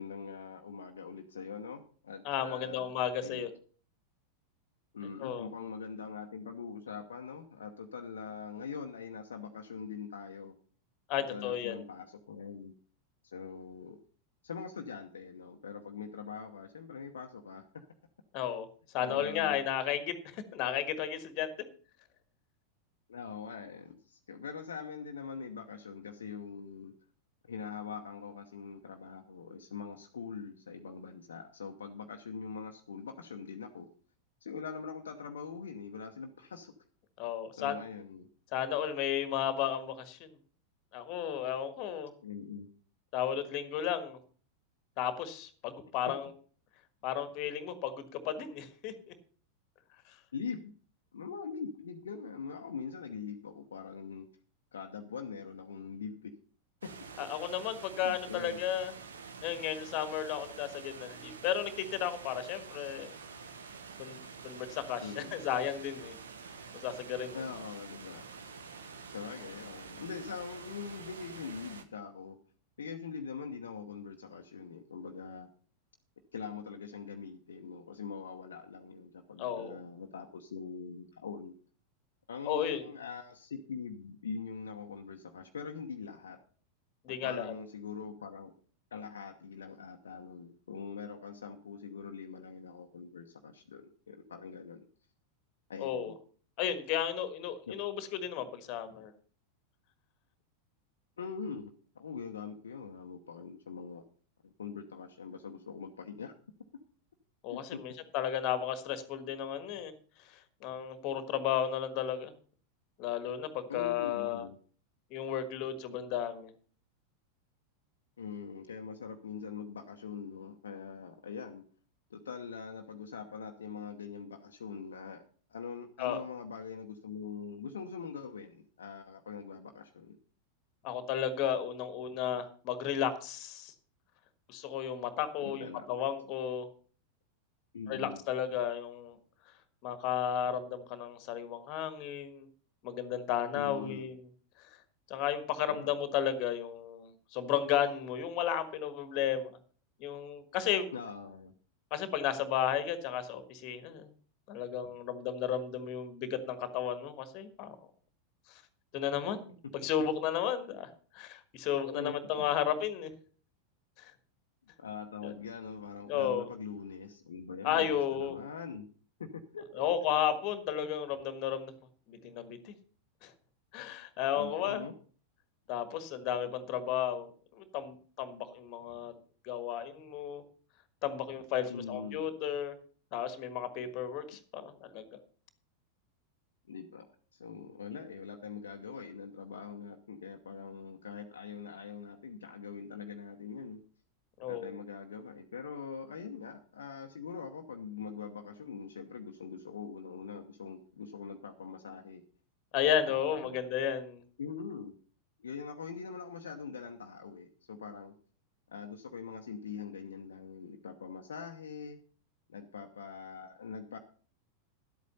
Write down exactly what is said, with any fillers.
Ng, ah, umaga ulit sa'yo 'no at, Ah, ah, magandang umaga sa'yo. mm, Eto mukhang maganda ang ating pag-uusapan 'no, at tutal, ah, ngayon ay nasa bakasyon din tayo. Ay totoo Walang 'yan. pumapasok ngayon. So, sa mga estudyante 'no, pero 'pag may trabaho ka siyempre may pasok ka. Oo, sana all nga ay Um, nakakainggit nakakainggit maging estudyante. oo nga, eh, pero sa'min din naman may bakasyon kasi yung hinahawakan ko kasing trabaho is sa mga school sa ibang bansa. So 'pag bakasyon yung mga school, bakasyon din ako. Kasi wala naman akong tatrabahuhin, eh, wala silang pasok. Oo, sa So ayun, sana all may mahaba kang bakasyon. Ako, ewan ko, mm. Sabado at Linggo lang, tapos pagod parang parang feeling mo pagod ka pa din, eh. Leave, mga leave, leave na nga. Ako minsan nagli-leave ako parang kada buwan meron akong leave, eh. A ako naman pagka ano So talaga, ayun ngayon summer lang ako nagsasagot ng leave, pero nagtitira ako para siyempre con convert sa cash, mm, sayang din, eh, kung sasagarin mo. oo, 'di ba? Sabagay, oo. Hindi sa yung vacation leave kako, vacation leave naman 'di nako-convert sa cash yun, eh. Kumbaga kailangan mo talaga siyang gamitin 'no, kasi mawawala lang yun kapag, Oo, ah, natapos yung taon. Ang, oo, yun, ah, sick leave yun yung nako-convert sa cash pero hindi lahat. hindi nga lahat. Parang siguro parang kalahati lang ata nun. Kung meron kang sampu siguro lima lang yung nako-convert sa cash dun, yun parang gano'n. Ayun. Oo. Ayun kaya inu inu inuubos ko din naman 'pag summer. Mhm. Ako ginagamit ko yun, wala akong pakialam sa mga convert na cash yan basta gusto ko magpahinga. Oo, kasi minsan talaga napaka-stressful din ng ano, eh, ng puro trabaho na lang talaga. Lalo na pagka Mm, yung workload sobrang dami. mm. Kaya masarap minsan magbakasyon 'no, kaya ayan, tutal, ah, napag-usapan natin yung mga ganyang bakasyon na ano ano ang Oo, mga bagay na gusto mong gustong-gusto mong gawin, ah, kapag nagbabakasyon? ako talaga unang-una mag-relax. Gusto ko yung mata ko, yung katawan Mag-relax. ko, relax Mm, talaga yung makaramdam ka ng sariwang hangin, magandang mm, tanawin, tsaka yung pakiramdam mo talaga yung sobrang gaan mo, yung wala kang pinoproblema. Yung kasi oo, Kasi 'pag nasa bahay ka tsaka sa opisina, talagang ramdam na ramdam mo yung bigat ng katawan mo kasi parang, "Ito na naman, pagsubok na naman, ah, may subok na naman 'tong haharapin, eh." Ah, Nakatamad ka 'no, parang lalo na oo. 'pag Lunes, ano ba 'yan, Ay, Lunes na oo. naman. Ako kahapon talagang ramdam na ramdam ko, bitin na bitin. Ewan ko ba, Mm, tapos ang dami pang trabaho, tam tambak yung mga gawain mo, tambak yung files mo sa mm, computer, tapos may mga paperworks pa, talaga. 'di ba? So wala, eh, wala tayong magagawa, yun ang trabaho natin kaya parang kahit ayaw na ayaw natin gagawin talaga natin 'yan, eh. Wala Oo, tayong magagawa, eh. Pero ayun nga, ah, siguro ako 'pag magbabakasyon siyempre gustong-gusto ko unang-una gustong gusto ko nagpapamasahe ayan, oo, at maganda 'yan. mm, ganyan ako. Hindi naman ako masyadong galang tao, eh. So parang, ah, gusto ko yung mga simplihang ganyan lang, nagpapamasahe, nagpapa nagpa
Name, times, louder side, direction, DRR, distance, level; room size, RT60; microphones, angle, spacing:
voice 1, 0.0-2.9 3.2-3.5 4.9-10.5 11.2-12.7 13.2-14.0 14.4-17.9 19.0-19.6 23.1-26.9 27.5-33.9 34.4-36.7 37.6-38.3 42.2-42.7 50.3-50.7 51.1-54.3 54.7-56.3 57.9-58.6 65.0-65.5 67.3-68.2 69.1-72.4 72.8-75.5 76.3-81.5 82.3-86.4 87.1-88.5 88.9-94.8 95.7-96.2 97.7-97.8 98.9-99.0 101.2-104.0 104.4-106.4 107.5-107.8 113.7-114.6 118.2-121.6 122.1-125.2 125.5-130.2 135.4-135.8 137.7-138.2 143.5-144.1 145.7-145.9 150.9-151.5 160.0-160.1 161.9-162.4 164.8-168.9 169.2-169.8 170.8-170.9 174.3-174.9 181.7-182.3 186.7-187.1 187.3-193.8 194.5-202.2 203.1-203.6 204.4-204.9 205.4-208.1 208.7-212.0 212.5-214.0, left 6 dB, 65° left, 3 dB, 0.9 m, -43 dB
voice 2, 2.2-3.5 5.2-5.5 11.1-11.8 18.3-18.7 18.9-21.5 37.2-37.8 38.5-40.3 40.9-42.1 43.1-44.2 45.0-46.3 47.0-49.1 57.2-58.9 59.4-63.1 64.0-66.2 66.7-67.4 79.4-79.8 82.5-82.8 87.0-87.5 95.8-96.1 96.6-99.1 107.4-109.9 110.6-112.3 113.0-114.5 115.1-116.5 126.0-126.2 130.8-133.7 134.5-136.7 137.9-139.2 139.8-142.5 142.8-144.2 145.1-149.5 150.0-150.9 151.9-154.1 154.5-157.7 158.9-163.1 164.0-164.1 165.2-165.3 166.1-166.5 167.6-168.3 169.8-171.7 172.1-172.7 173.2-173.3 173.7-174.8 175.7-179.1 179.4-180.4 181.0-182.7 183.1-185.1 194.4-194.7 202.7-204.2, left 9 dB, 40° left, 11 dB, 1.5 m, -33 dB
sound 1, 56.8-71.8, right 5 dB, 70° right, 1.1 m, -48 dB
11.5 x 8.3 x 5.5 m, 0.43 s
figure-of-eight pair, 90°, 0 cm